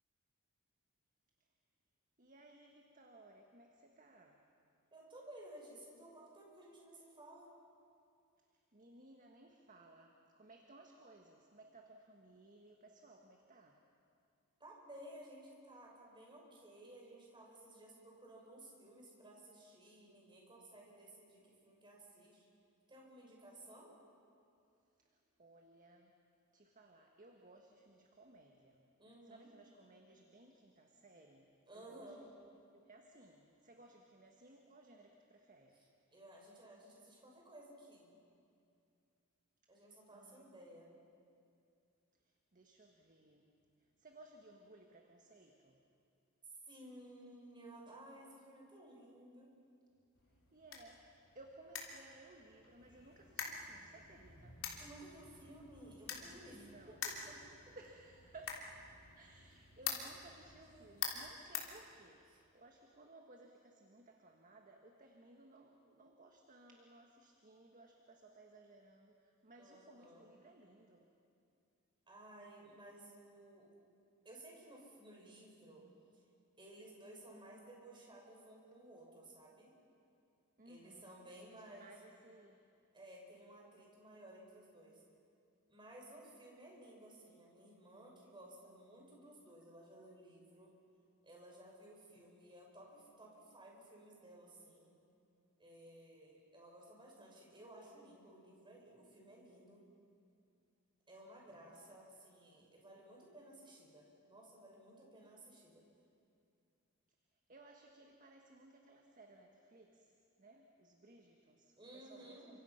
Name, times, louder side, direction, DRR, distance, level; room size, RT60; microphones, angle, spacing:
voice 1, 2.2-4.4 8.5-13.8 25.0-26.1 26.5-28.9 29.2-31.5 31.7-32.3 32.7-35.8 39.8-40.6 42.2-43.5 43.8-45.8 50.3-54.6 56.5-57.0 57.7-58.7 59.1-71.1 80.6-82.6 92.1-92.2 101.5-101.7 107.5-110.1 110.4-112.6, right 2 dB, 40° right, 2 dB, 1.6 m, -61 dB
voice 2, 4.9-7.5 14.6-22.5 22.9-23.9 29.0-29.5 31.7-32.3 35.7-38.1 39.7-40.9 46.7-49.5 54.8-57.7 60.6-60.9 62.3-62.4 69.6-70.3 72.1-73.7 74.2-75.8 76.6-79.7 80.6-81.9 82.9-85.0 85.7-90.7 91.2-94.9 95.6-99.9 101.1-105.8 111.8-112.5, right 1 dB, 20° right, -2 dB, 6.0 m, -56 dB
sound 1, 50.1-62.4, left 6 dB, 65° left, 3.3 m, -47 dB
29.5 x 25.5 x 5.8 m, 2.5 s
head